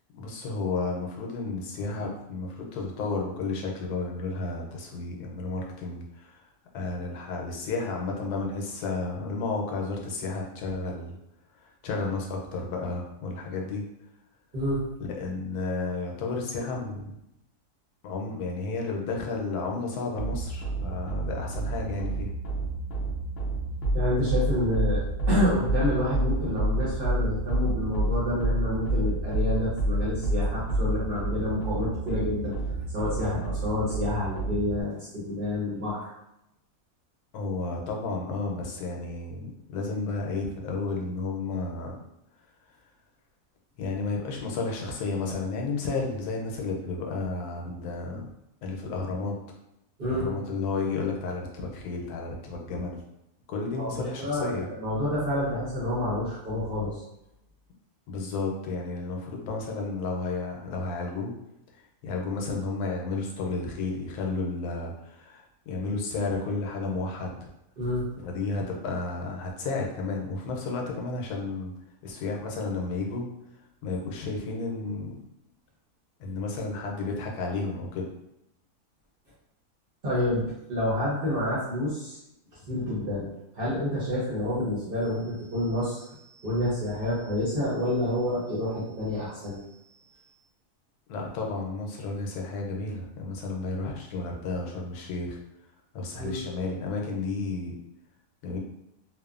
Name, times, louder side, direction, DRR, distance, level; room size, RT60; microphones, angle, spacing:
voice 1, 0.1-6.4 6.7-11.2 11.6-13.8 15.0-17.2 18.0-22.3 37.3-42.0 43.8-48.2 48.6-49.4 50.1-53.0 53.5-54.7 58.1-61.3 61.7-67.5 68.2-71.7 72.0-73.3 73.8-75.1 76.2-78.1 91.1-95.4 95.9-97.7 98.4-98.6, left 3 dB, 90° left, 0 dB, 1.1 m, -32 dB
voice 2, 14.5-14.8 23.9-25.0 25.3-32.6 32.9-36.1 50.0-50.3 53.8-57.0 67.8-68.0 80.0-82.2 82.7-90.0 96.2-96.4, left 1 dB, 45° right, -8 dB, 0.9 m, -29 dB
sound 1, 20.2-34.8, right 1 dB, 60° left, 0.6 m, -29 dB
3.0 x 2.0 x 2.4 m, 0.84 s
omnidirectional pair, 1.6 m